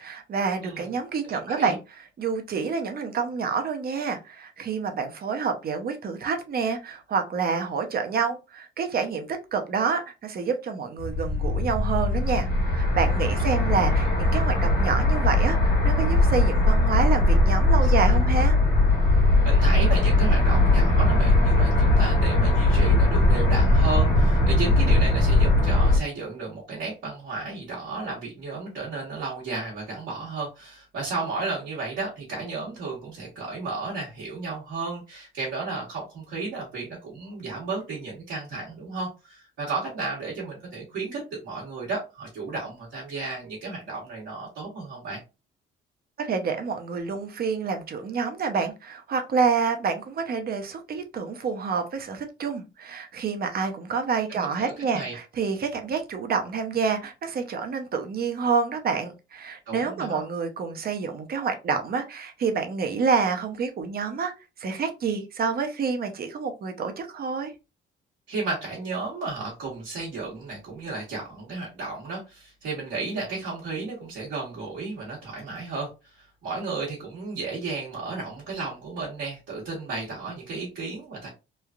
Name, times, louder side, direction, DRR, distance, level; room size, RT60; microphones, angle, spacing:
voice 1, 0.0-1.8 2.2-18.6 46.2-64.3 64.6-67.5, right 5 dB, 50° right, 6 dB, 0.7 m, -28 dB
voice 2, 0.6-0.9 1.2-1.7 13.4-13.5 14.1-14.2 18.0-18.2 19.4-45.2 54.3-55.2 59.7-60.2 68.3-81.3, right 3 dB, 80° right, -7 dB, 1.3 m, -33 dB
sound 1, 11.0-26.0, left 2 dB, 45° left, 1.3 m, -20 dB
3.1 x 2.4 x 2.3 m, 0.27 s
cardioid pair, 90°, 20 cm